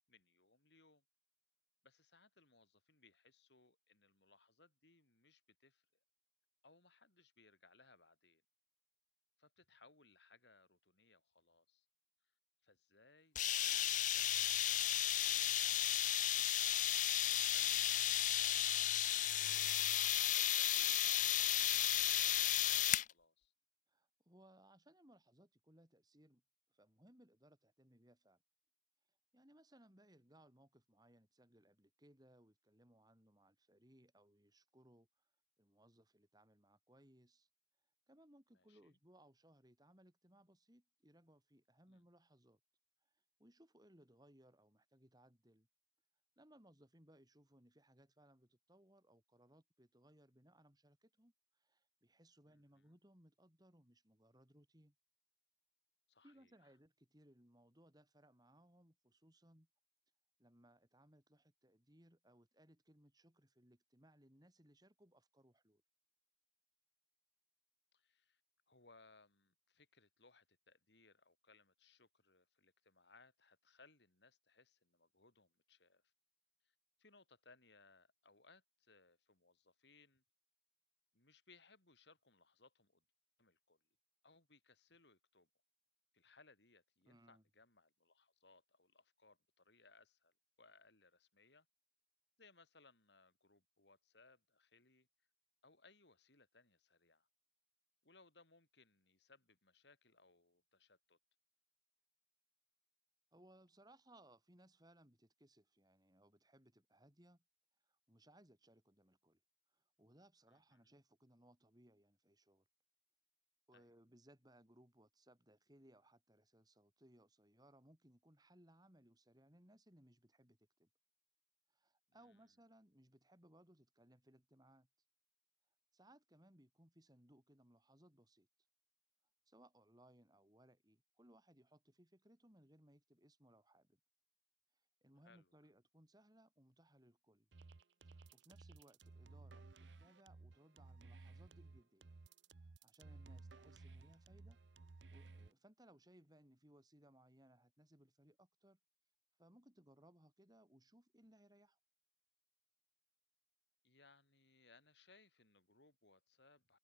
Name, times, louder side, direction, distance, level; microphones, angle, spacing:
voice 1, 0.1-1.0 1.8-5.9 6.6-8.4 9.4-11.9 12.6-17.0 17.3-19.7 20.3-21.6 21.9-23.5 38.5-39.0 41.9-42.0 52.5-53.0 56.1-56.7 67.9-68.4 68.7-76.1 76.6-80.2 81.1-83.0 83.4-83.8 84.2-85.5 86.1-91.7 92.4-95.1 95.6-97.3 98.0-101.2 110.5-110.9 113.7-113.9 122.1-122.4 135.2-135.5 153.8-156.8, left 3 dB, 80° left, 5.3 m, -68 dB
sound 1, 13.4-23.1, left 12 dB, 45° left, 0.5 m, -34 dB
voice 2, 23.9-26.4 26.7-28.4 29.1-35.1 35.6-37.5 38.1-42.6 43.0-45.7 46.4-54.9 56.2-59.7 60.4-65.8 87.1-87.4 103.3-107.4 107.9-109.4 109.7-112.6 113.7-120.9 121.7-124.9 125.9-128.5 129.5-134.0 135.0-137.5 138.1-142.2 142.6-144.6 145.1-148.8 149.4-151.8, right 1 dB, 25° right, 6.0 m, -67 dB
sound 2, 137.5-145.5, right 3 dB, 90° right, 0.7 m, -58 dB
head